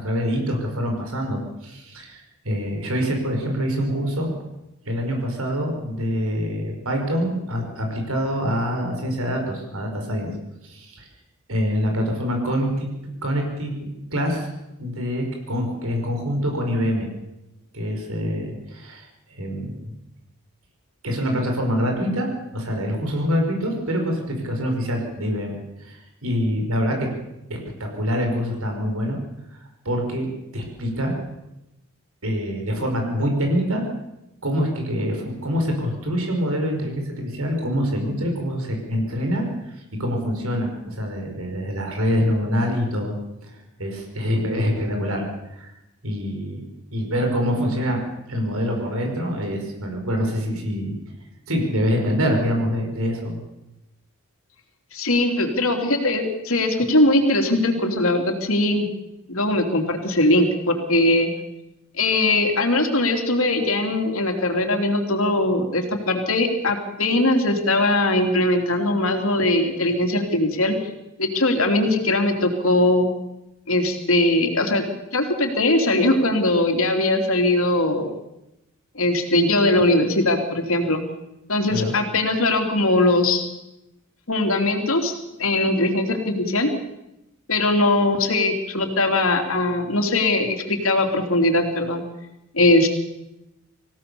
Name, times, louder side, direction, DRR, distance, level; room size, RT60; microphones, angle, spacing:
voice 1, 0.0-4.3 4.9-10.3 10.6-11.1 11.5-12.9 13.2-14.5 14.8-17.1 17.7-19.9 21.0-27.1 27.5-29.2 29.9-31.1 32.2-33.8 34.4-43.1 43.4-45.7 46.0-48.0 48.3-51.0 51.5-53.4 81.7-81.9, equal, 80° right, 3 dB, 5.3 m, -25 dB
voice 2, 54.9-58.9 59.3-61.3 62.0-70.8 71.2-73.1 73.7-74.8 75.1-78.1 78.9-81.0 81.5-83.4 84.3-85.1 85.4-86.7 87.5-92.0 92.5-92.9, left 2 dB, 70° left, 5 dB, 3.1 m, -20 dB
26.5 x 16.0 x 7.0 m, 0.90 s
head